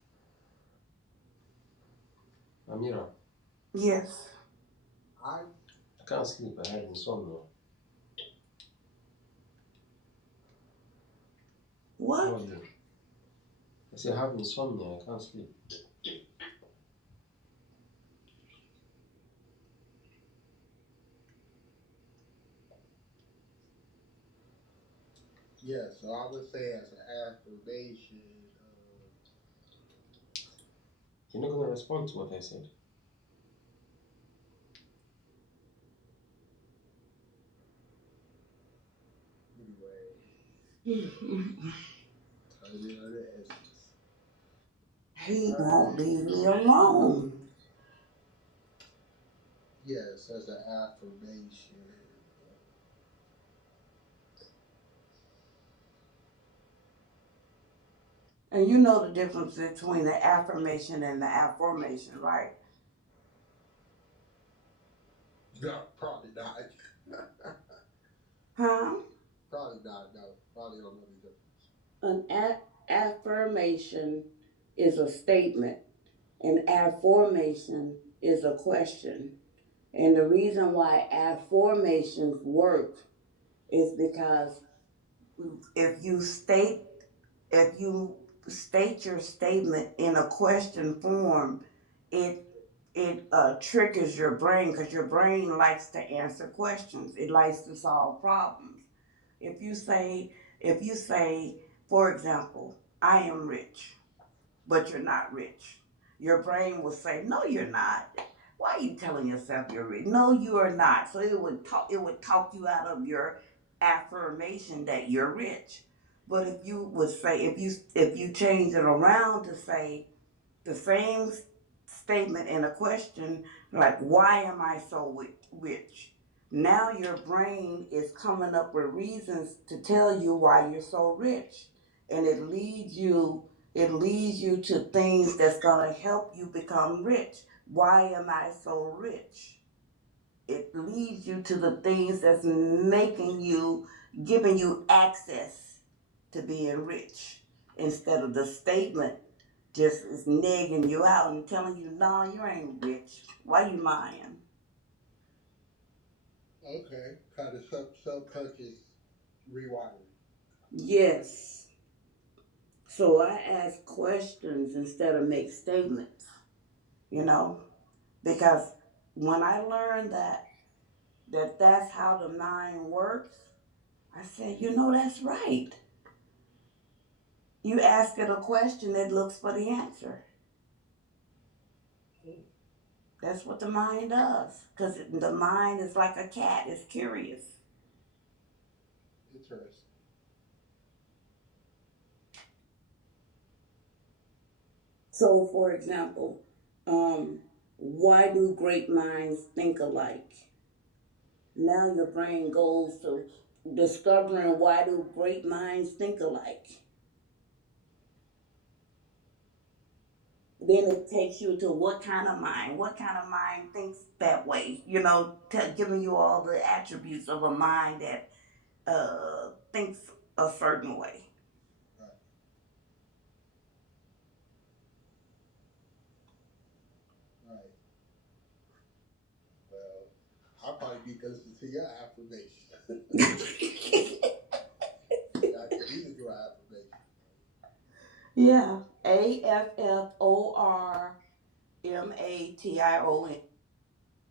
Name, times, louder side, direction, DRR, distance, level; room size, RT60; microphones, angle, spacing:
voice 1, 2.7-3.0 6.1-7.4 8.2-8.3 12.2-12.6 13.9-15.4 15.7-15.8 16.0-16.5 31.3-32.6, left 3 dB, 60° left, -1 dB, 0.6 m, -36 dB
voice 2, 3.7-4.3 12.0-12.3 40.9-41.9 45.2-47.3 58.5-62.5 68.6-69.0 72.0-72.6 72.9-74.2 74.8-75.7 76.4-77.9 78.2-79.3 79.9-82.9 83.7-84.5 85.4-86.9 87.5-91.6 92.1-92.6 92.9-98.8 99.4-100.2 100.6-101.5 101.9-102.7 103.0-103.9 104.7-105.7 106.2-108.2 108.6-113.3 113.8-115.8 116.3-120.0 120.7-121.4 122.1-126.1 126.5-131.6 132.1-133.4 133.7-137.3 137.7-139.5 140.5-145.5 146.3-147.3 147.8-149.1 149.7-153.2 153.5-154.3 160.7-161.5 162.9-166.1 167.1-167.6 168.2-168.6 169.2-170.4 171.3-173.2 174.1-175.6 177.6-180.2 183.2-184.5 184.8-187.4 195.1-196.3 196.9-197.4 197.8-200.2 201.6-203.2 203.6-206.5 210.6-213.9 214.2-218.2 218.9-219.9 220.4-221.1 233.1-235.5 235.9-236.0 238.4-241.1 241.8-243.3, right 4 dB, 60° right, -1 dB, 0.4 m, -27 dB
voice 3, 5.2-5.5 24.9-25.0 25.4-29.1 39.5-40.2 41.9-42.0 42.4-44.6 45.1-46.0 46.3-58.3 61.9-62.0 63.1-67.8 69.5-71.3 156.6-158.9 159.5-160.1 170.4-170.6 182.2-182.4 189.3-189.8 210.7-210.9 222.0-222.1 227.4-227.7 229.7-230.1 230.4-233.2 235.5-236.9, right 1 dB, 20° left, -4 dB, 1.1 m, -45 dB
3.2 x 2.1 x 2.8 m, 0.35 s
head